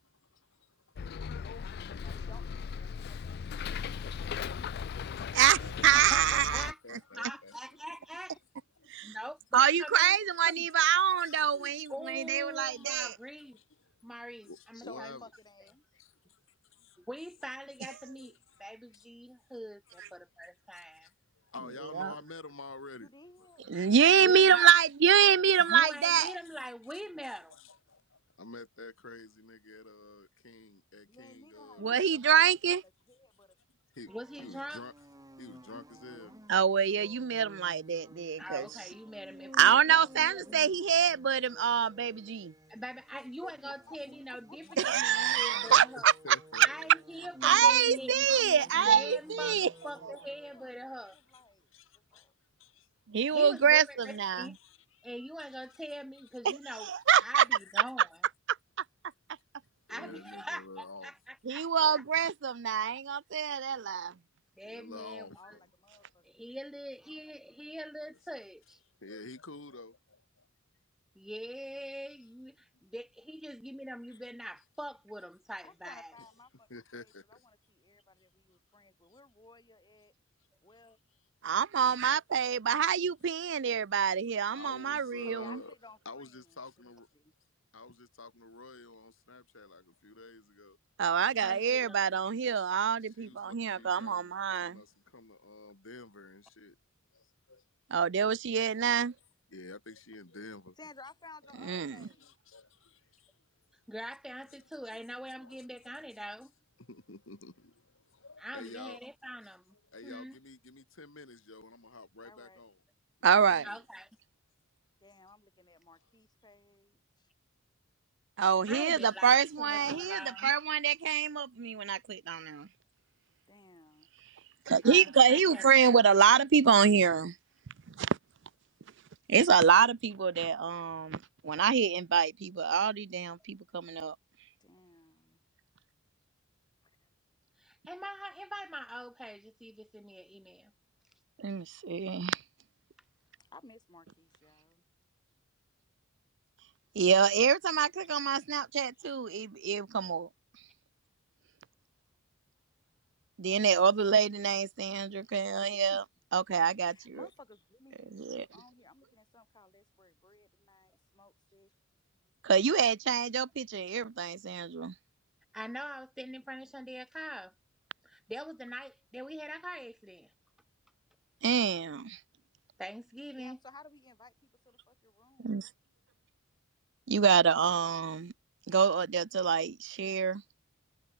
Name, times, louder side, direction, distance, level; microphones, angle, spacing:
voice 1, 0.0-1.9 6.6-7.6 8.8-8.9 10.1-10.3 11.0-12.0 12.7-12.9 13.5-14.1 14.4-15.2 15.9-16.4 16.7-17.0 18.2-18.7 19.9-20.0 20.7-21.1 21.4-23.1 23.8-24.4 25.5-25.6 26.1-26.2 27.5-32.2 33.9-34.1 34.4-34.9 35.4-36.4 45.2-45.4 45.6-46.9 51.0-51.2 51.7-52.3 52.6-52.9 54.1-54.2 54.6-55.1 59.9-61.1 61.8-61.9 64.6-65.6 65.9-66.1 68.1-68.2 69.0-70.5 76.7-77.4 84.5-85.7 86.0-87.1 87.7-90.8 91.3-91.5 92.6-94.3 94.6-96.8 97.1-97.6 98.8-99.0 99.5-100.8 102.2-103.3 104.6-104.7 105.4-106.0 106.8-109.0 109.8-112.8 113.2-113.8, left 3 dB, 75° left, 2.8 m, -50 dB
Bus, 1.0-6.7, left 6 dB, 50° left, 0.4 m, -38 dB
voice 2, 2.0-4.4 7.1-7.4 7.7-7.8 8.3-8.4 11.3-11.7 14.7-15.8 23.0-23.7 31.0-33.6 38.6-39.6 43.4-45.0 48.3-49.5 49.8-51.7 52.1-52.3 65.4-66.5 74.1-74.2 75.6-80.1 80.6-81.0 85.2-87.3 100.8-102.4 106.1-106.5 112.2-112.6 115.0-117.3 123.5-124.1 134.6-135.4 137.0-137.1 143.4-144.8 148.7-149.1 155.7-156.0 156.8-161.7 162.2-162.3 173.4-175.7 179.5-179.6, left 3 dB, 20° left, 4.1 m, -56 dB
voice 3, 5.3-6.7 8.9-9.1 9.5-13.1 22.0-22.1 23.7-26.3 31.8-32.8 36.5-38.7 39.6-42.5 44.8-46.1 46.5-46.7 47.4-49.7 53.1-54.4 56.4-56.6 56.8-57.4 61.5-64.1 81.4-85.4 91.0-94.8 97.9-99.1 101.7-101.9 113.2-113.7 118.4-122.7 124.7-127.3 128.0-128.2 129.3-131.2 131.4-134.1 141.4-142.4 147.0-150.3 153.4-156.0 156.3-157.2 158.1-158.4 162.4-164.9 171.4-172.2 175.4-175.7 177.1-178.3 178.7-180.4, right 7 dB, 60° right, 0.5 m, -26 dB
voice 4, 6.1-6.8 7.2-8.3 9.0-10.2 10.5-10.7 11.9-13.6 14.0-15.1 17.0-21.1 23.7-24.7 25.7-27.6 34.1-34.8 38.4-40.1 40.4-40.5 42.7-46.1 46.6-48.2 48.8-51.2 53.3-54.6 55.0-56.9 57.2-58.2 59.9-62.0 64.6-65.6 66.2-68.8 71.2-76.1 91.4-92.0 103.9-106.5 108.4-109.7 110.0-110.3 113.6-114.1 118.7-120.5 124.8-125.7 137.6-140.7 165.5-167.5 168.0-170.3 172.8-173.6, equal, ahead, 4.0 m, -44 dB
sound 1, 34.1-50.7, equal, 20° right, 7.6 m, -52 dB
head